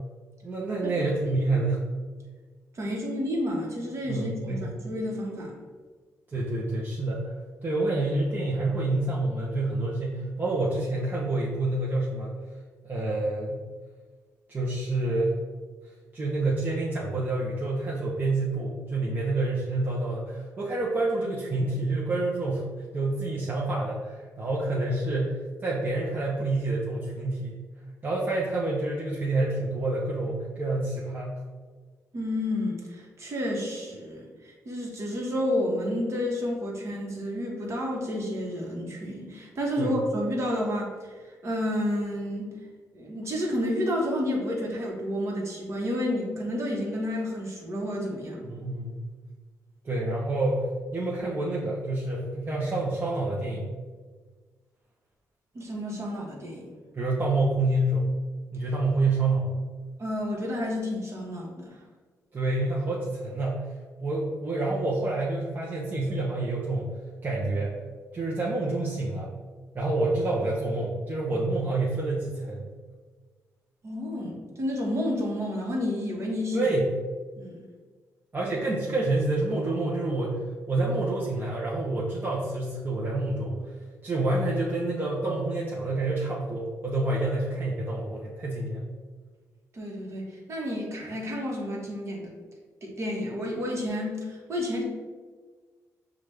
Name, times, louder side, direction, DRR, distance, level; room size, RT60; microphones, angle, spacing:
voice 1, 0.4-1.8 4.0-4.6 6.3-7.3 7.6-12.3 12.8-13.6 14.5-15.3 16.1-22.6 22.9-27.5 28.0-31.4 39.8-39.9 48.4-49.0 49.8-50.7 50.9-53.7 57.0-58.1 58.5-59.5 62.3-63.7 64.0-66.9 67.2-67.7 68.1-69.3 69.7-72.7 76.5-76.9 78.3-80.4 80.7-83.6 84.0-88.9, right 2 dB, 30° right, -6 dB, 0.8 m, -28 dB
voice 2, 2.7-5.6 32.1-40.9 41.4-42.5 42.9-48.5 55.5-56.6 60.0-61.8 73.8-76.7 77.4-77.6 89.7-92.3 92.8-94.8, left 1 dB, 50° right, -2 dB, 1.2 m, -30 dB
6.0 x 2.5 x 3.3 m, 1.4 s
cardioid pair, 80°, 6 cm